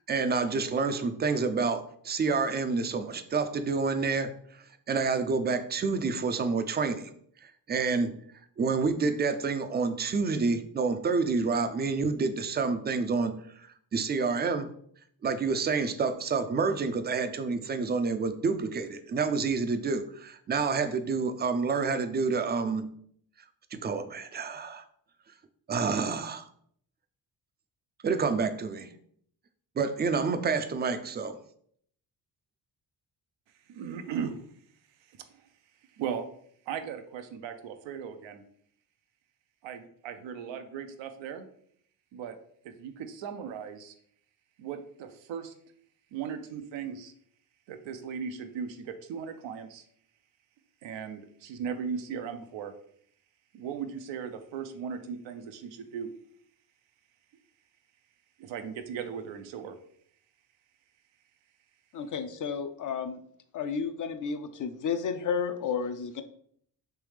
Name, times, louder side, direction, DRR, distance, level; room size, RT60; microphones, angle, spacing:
voice 1, 0.1-4.3 4.9-7.1 7.4-8.1 8.6-13.4 13.9-14.7 15.2-22.9 23.7-24.8 25.7-26.4 28.0-28.9 29.8-31.4, right 4 dB, 25° right, 10 dB, 0.3 m, -28 dB
voice 2, 33.7-34.4 35.1-35.3 35.9-36.3 36.7-38.4 39.6-41.5 42.1-42.4 42.6-43.9 44.6-45.5 46.1-47.1 47.7-49.8 50.8-52.7 53.5-56.1 58.4-59.8, right 7 dB, 90° right, 8 dB, 0.6 m, -37 dB
voice 3, 61.9-63.2 63.5-66.2, left 6 dB, 45° left, 9 dB, 0.4 m, -32 dB
3.4 x 3.1 x 3.2 m, 0.65 s
cardioid pair, 75°, 43 cm